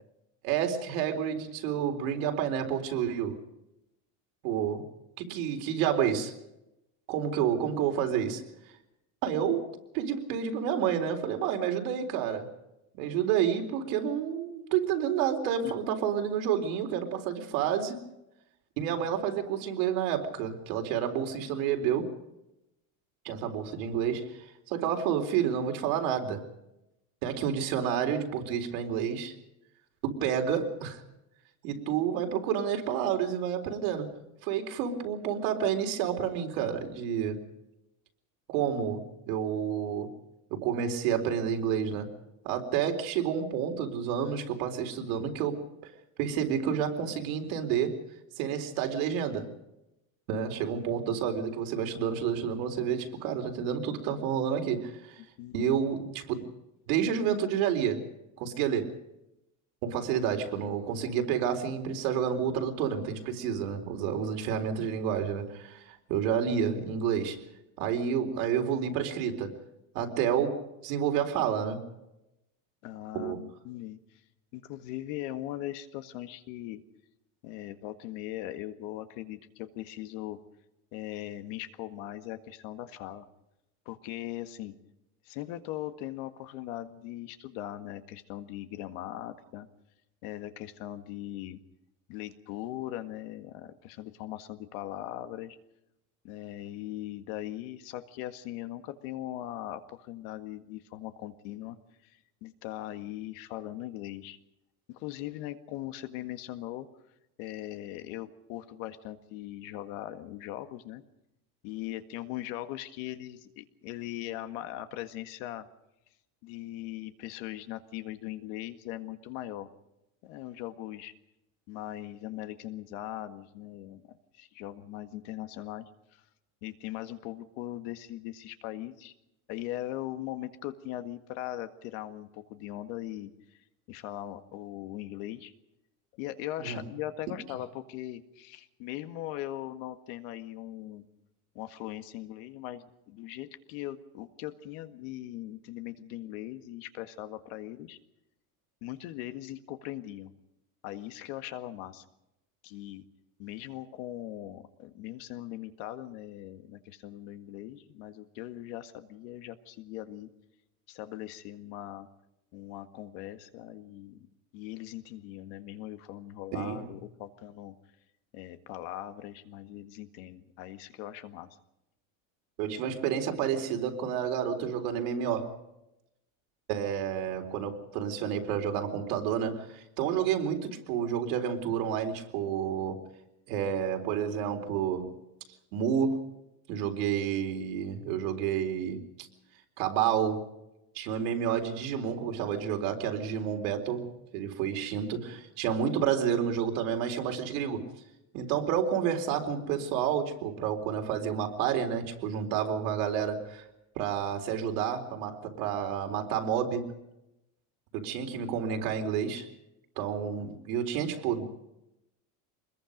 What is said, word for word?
Ask Hagrid to bring a pineapple to you. Pô, que, que, que diabo é isso? Como que eu, como que eu vou fazer isso? Aí eu pedi, pedi pra minha mãe, né? Eu falei, mãe, me ajuda aí, cara. Me ajuda aí, porque eu não tô entendendo nada. Tá, tá falando ali no joguinho, quero passar de fase. E minha mãe, ela fazia curso de inglês na época, que ela tinha, era bolsista no IEBEU, tinha essa bolsa de inglês. Só que ela falou, filho, não vou te falar nada. Tem aqui um dicionário de português para inglês. Tu pega e tu vai procurando aí as palavras e vai aprendendo. Foi aí que foi o o pontapé inicial pra mim, cara, de como eu, eu comecei a aprender inglês, né? Até que chegou um ponto dos anos que eu passei estudando que eu percebi que eu já conseguia entender sem necessidade de legenda, né? Chega um ponto da sua vida que você vai estudando, estudando, estudando, quando você vê, tipo, cara, eu tô entendendo tudo que tá falando aqui. E eu, tipo, desde a juventude eu já lia, conseguia ler com facilidade. Tipo, eu não conseguia pegar sem precisar jogar no Google Tradutor, né? Muita gente precisa, né? Usa, usa de ferramentas de linguagem, né? Eu já lia em inglês. Aí eu, aí eu evolui para escrita, até eu desenvolver a fala, né? Ah, entendi. Inclusive, é uma das situações que, é, volta e meia, eu vou, acredito que eu preciso, é, me expor mais é a questão da fala. Porque, assim, sempre eu estou tendo a oportunidade de estudar, né? Questão de gramática, é, da questão de leitura, né? A questão de formação de palavras, né? E daí, só que, assim, eu nunca tenho a oportunidade de forma contínua de estar aí falando inglês. Inclusive, né, como você bem mencionou, é, eu curto bastante jogar os jogos, né? E tem alguns jogos que eles, ele, a, ma- a presença de pessoas nativas do inglês é muito maior. É os jogos mais americanizados, né? Esses jogos mais internacionais. E tem mais um público desse, desses países. Aí era o momento que eu tinha ali para tirar um pouco de onda e, e falar o, o inglês. E eu, acha, eu até gostava, porque mesmo eu não tendo aí um, uma fluência em inglês, mas do jeito que eu, o que eu tinha de entendimento de inglês e expressava para eles, muitos deles compreendiam. Aí isso que eu achava massa, que mesmo com, mesmo sendo limitado, né, na questão do meu inglês, mas o que eu já sabia, eu já conseguia ali estabelecer uma, uma conversa e, e eles entendiam, né, mesmo eu falando enrolado ou Sim. faltando, é, palavras, mas eles entendem. Aí isso que eu acho massa. Eu tive uma experiência parecida quando eu era garoto jogando M M O. É, quando eu transicionei pra jogar no computador, né? Então eu joguei muito, tipo, jogo de aventura online, tipo, é, por exemplo, Mu, eu joguei, eu joguei Cabal, tinha um M M O de Digimon que eu gostava de jogar, que era o Digimon Battle, ele foi extinto. Tinha muito brasileiro no jogo também, mas tinha bastante gringo. Então, pra eu conversar com o pessoal, tipo, pra eu, quando eu fazia uma party, né, tipo, juntava com a galera pra se ajudar, pra matar, pra matar mob, eu tinha que me comunicar em inglês. Então, e eu tinha, tipo,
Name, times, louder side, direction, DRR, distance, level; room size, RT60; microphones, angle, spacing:
voice 1, 0.4-3.4 4.4-4.8 5.2-6.3 7.1-8.4 9.2-9.7 9.9-12.5 13.0-18.0 18.8-22.1 23.2-26.4 27.2-29.3 30.0-31.0 31.6-34.1 34.4-37.4 38.5-40.1 40.5-42.1 42.4-45.9 46.2-48.0 48.4-49.5 50.3-55.2 55.5-56.4 56.9-58.0 58.4-58.9 59.8-67.4 67.8-69.5 69.9-71.8 73.1-73.4 136.6-136.8 166.5-166.9 172.6-175.5 176.7-183.0 183.5-185.1 185.7-186.2 186.7-189.3 189.8-190.4 190.9-197.8 198.3-203.7 204.0-206.9 207.9-209.5 210.0-211.7, right 8 dB, 70° right, 4 dB, 4.1 m, -30 dB
voice 2, 55.4-55.8 72.8-74.0 74.5-76.8 77.4-80.4 80.9-83.3 83.9-84.8 85.2-89.7 90.2-91.6 92.1-95.6 96.2-101.8 102.0-104.4 104.9-106.9 107.4-111.0 111.6-115.7 116.4-119.7 120.2-121.1 121.7-125.9 126.1-126.2 126.6-129.1 129.5-133.6 133.9-135.5 136.2-141.1 141.6-148.0 148.8-150.3 150.8-152.0 152.6-153.0 153.4-160.3 160.9-162.1 162.5-164.2 164.5-167.7 168.3-171.5, left 14 dB, 65° left, 9 dB, 1.8 m, -40 dB
25.0 x 21.5 x 5.2 m, 0.89 s
supercardioid pair, 150°, 43 cm